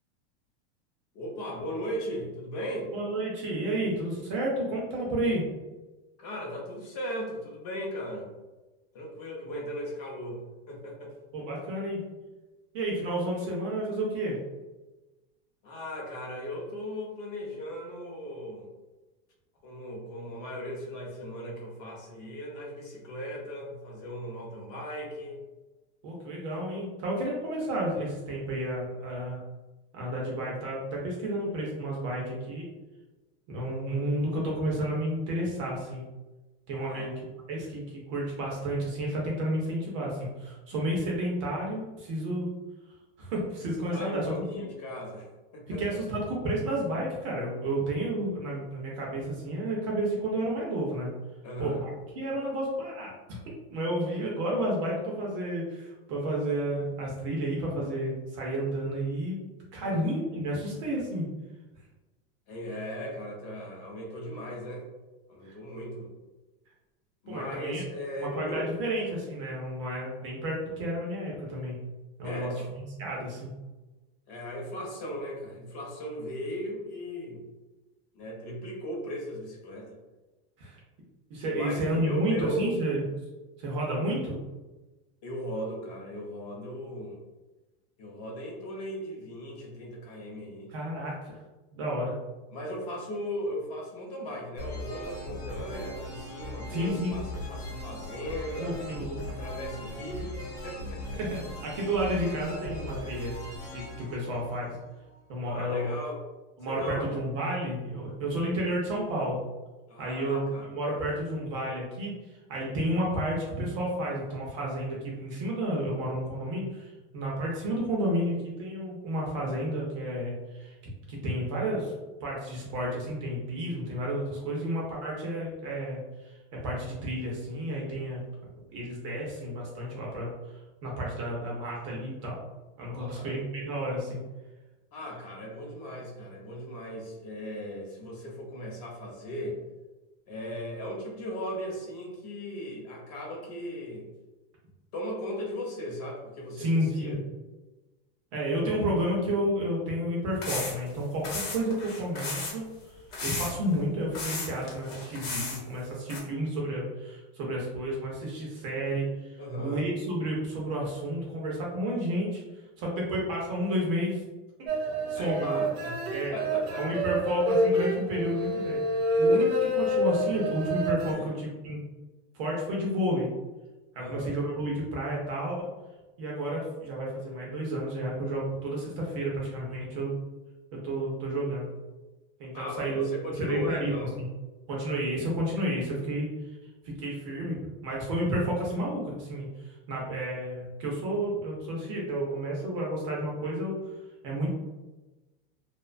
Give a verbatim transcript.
Opa, boa noite, tudo bem? Boa noite. E aí, tudo certo? Como tá por aí? Cara, tá tudo certo, tudo bem, cara. Tranquilo que aguentando esse calor. Pô, bacana, hein? E aí, finalzão de semana vai fazer o quê? Ah, cara, eu tô planejando, como, como a maioria dos finais de semana que eu faço aí, andar de bicicleta, fazer um mountain bike. Pô, que legal, hein? Tava querendo começar esses tempos aí a, a, a andar de bike. Tá até pesquisando o preço de umas bikes aqui. Não, um do que eu tô começando a me interessar, assim. Tem um amigo Ah, que faz, que, que curte bastante, assim, ele tá tentando me incentivar, assim. Sou meio sedentário, preciso, preciso começar a sair um andar. Só que eu pouquinho de casa. fiquei assustado com o preço das bikes, cara. Eu tenho na, na minha cabeça, assim, a cabeça de quando eu era mais novo, né? Pô, Aham. bike era um negócio barato. Mas eu vi agora umas bikes pra fazer, pra fazer as trilhas aí, pra fazer, sair andando aí, carinho, me assustei, assim. É, é, cara, tá- aumentou demais, né? Aumentou muito. Pô, mas também Mas é uma é, qualidade eu, diferente, assim, né? Não é nem perto do que era na minha época também. É um é, negócio diferenciado, assim. é a inflação, né, cara? A inflação veio e, né, triplicou o preço das bicicletas. E você e Mas você anda eu, muito, assim? eu, Você, você roda muito? eu rodo, cara, eu rodo, eu rodo em torno aí de vinte trinta quilômetros aí. Caraca, da hora. Mas eu faço, eu faço mountain bike, né? Eu vou nas montanhas, aqui em cima Sim, mesmo, sim. passo, passo Pô, fazenda, sim. atravesso rio. Aqui do lado de casa tem uma trilha que, que o pessoal faz. Eu moro, Ah, eu, legal. eu Você moro mora perto de um onde? vale. Eu, eu sou do interior de São Paulo. Aí Ah, eu, eu cara. moro perto de um vale aqui. Aí tem uma parte que o pessoal faz. Tem uma fazenda aqui em cima da. Eu moro num condomínio. Na parte de cima do condomínio aqui tem um- uma fazenda que é que, que tem várias partes de esporte, assim, tem hipismo, tem várias outras coisas, e uma parte é, é, é parte de trilha, assim, aí tem a- eles descem bastante lá pra, na parte da, da mata ali e tal. É um negócio bem, Aham. bem da hora, assim. Ah, cara, é bom demais, cara, é bom demais. É, se você for começar a fazer, é, é um tipo de hobby assim que acaba que toma conta de você, sabe? Porque você Sim, sim. vicia. É, eu tenho um problema que eu, eu tenho hiperfoco, né? Então qualquer coisa que eu começo, eu faço muito, eu fico viciado, começo a assistir vídeo, começo a assistir filmes sobre, a- sobre as coisas, começo a assistir série, Aham. ler sobre, sobre o assunto, conversar com um monte de gente, só que depois passa um, dois meses, some. É, é um hiperfoco assim durante um período muito grande. O único que continuou assim, o último hiperfoco que eu tive em- forte foi de vôlei. Aí eu comecei a Aham. jogar vôlei de praia e tal, e agora já vai fazer mais de dois anos já que eu jogo toda sexta-feira praticamente, eu, eu tô, tô jogando. Tentando Ah, mas sair do, você do continua sedentarismo, então. assim. Continuei, esse eu continuei, esse eu fiquei, fiquei firme, mas foi um hiperfoco assim maluco, assim, na, é, porque eu sou, eu sou desse jeito, eu começo a gostar de uma coisa, eu, é muito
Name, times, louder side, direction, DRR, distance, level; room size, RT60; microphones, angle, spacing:
voice 1, 1.1-2.9 6.2-8.3 8.9-10.4 10.7-11.1 15.6-18.7 19.6-25.4 36.8-37.1 43.9-45.3 45.5-45.8 51.4-51.8 59.8-60.0 62.5-64.9 65.3-66.1 67.2-68.7 72.2-72.7 74.3-77.4 78.1-80.0 81.5-82.8 85.2-87.2 88.0-90.7 92.5-98.8 99.3-100.4 100.6-101.2 105.4-106.2 106.6-107.2 109.9-111.0 112.5-112.7 133.0-133.4 134.9-139.6 140.3-144.1 144.9-147.2 159.4-159.8 165.1-166.0 166.3-166.9 171.1-171.3 174.0-174.3 182.5-184.1, equal, 40° left, -1 dB, 0.5 m, -37 dB
voice 2, 2.9-5.5 11.3-12.0 12.7-14.4 26.0-29.4 29.9-32.7 33.5-36.0 36.7-37.1 37.5-42.5 43.2-44.6 45.7-51.1 51.6-53.4 53.7-59.4 59.7-61.3 65.4-65.5 67.3-67.8 68.2-71.8 72.2-73.5 80.6-80.7 81.3-83.0 83.6-84.4 90.7-91.4 91.7-92.1 96.7-97.1 98.6-99.2 101.2-103.4 103.7-104.7 105.3-106.0 106.6-109.4 110.0-112.1 112.5-121.9 122.2-128.2 128.7-130.3 130.8-132.4 132.8-134.2 146.6-147.2 148.3-152.7 153.2-162.4 162.8-164.2 164.6-164.7 165.1-165.6 166.1-166.3 166.8-168.8 169.2-171.8 172.3-173.3 173.9-175.7 176.2-180.1 180.7-181.7 182.4-183.1 183.4-184.1 184.7-186.3 186.8-187.6 187.8-193.8 194.2-194.5, right 1 dB, 35° right, -3 dB, 0.4 m, -31 dB
sound 1, 94.6-105.2, left 1 dB, 90° left, 0.9 m, -39 dB
sound 2, 150.4-150.9 151.2-152.5 153.1-153.8 154.1-155.6 156.1-156.2, left 3 dB, 65° left, 0.9 m, -34 dB
sound 3, 164.7-171.1, equal, 80° right, 0.7 m, -27 dB
2.5 x 2.1 x 2.4 m, 1.1 s
supercardioid pair, 175°, 31 cm